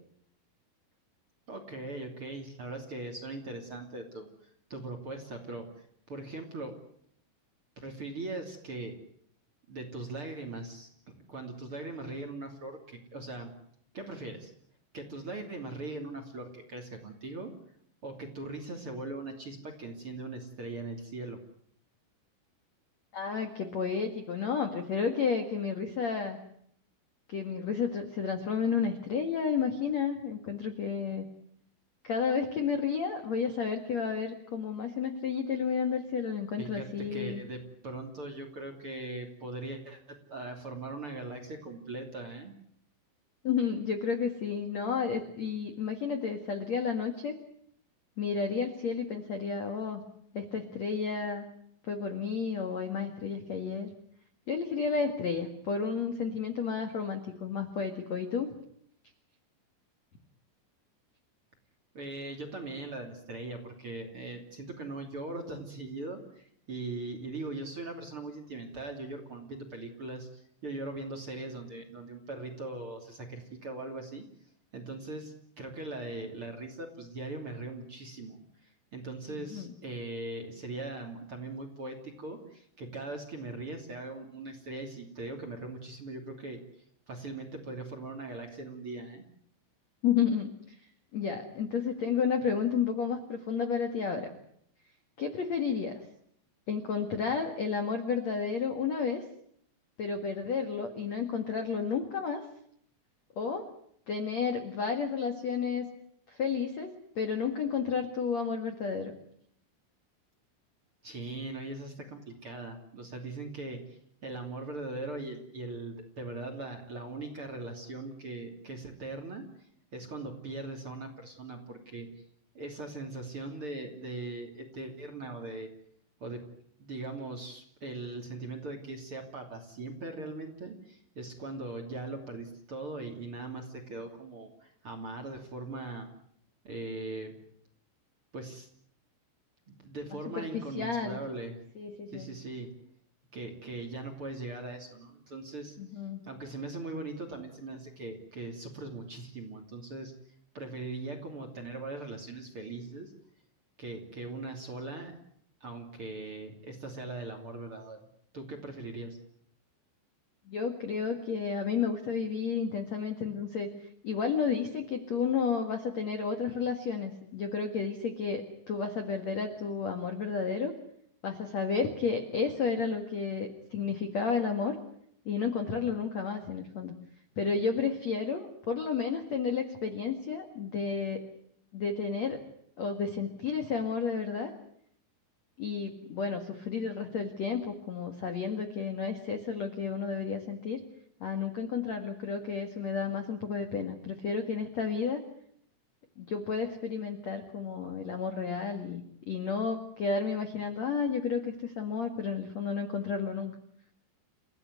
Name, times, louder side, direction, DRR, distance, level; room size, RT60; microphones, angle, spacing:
voice 1, 1.5-4.3 4.7-6.7 7.8-8.9 9.7-10.9 11.3-13.5 13.9-14.5 14.9-17.5 18.0-21.4 36.6-42.5 61.9-74.2 74.7-86.6 87.1-89.2 111.0-122.1 122.5-125.7 126.2-126.4 126.8-136.1 136.6-137.3 138.3-138.7 139.7-141.6 142.1-142.7 143.3-145.8 146.2-150.1 150.5-153.1 153.8-155.1 155.6-158.1 158.3-159.2, right 2 dB, 35° right, 3 dB, 2.9 m, -40 dB
voice 2, 23.1-26.4 27.3-31.3 32.0-37.4 43.4-47.3 48.2-50.0 50.3-51.4 51.9-53.9 54.5-58.5 79.4-79.7 90.0-90.8 91.1-94.3 95.2-96.0 96.7-99.2 100.0-102.5 103.4-103.7 104.1-105.9 106.3-109.1 140.3-141.2 141.8-142.3 145.8-146.3 160.5-163.7 164.0-170.7 171.2-174.8 175.3-176.9 177.4-181.2 181.7-182.4 182.8-184.5 185.6-190.8 191.2-195.2 196.2-203.5, left 6 dB, 55° left, 7 dB, 2.0 m, -32 dB
29.5 x 16.5 x 9.6 m, 0.68 s
omnidirectional pair, 5.8 m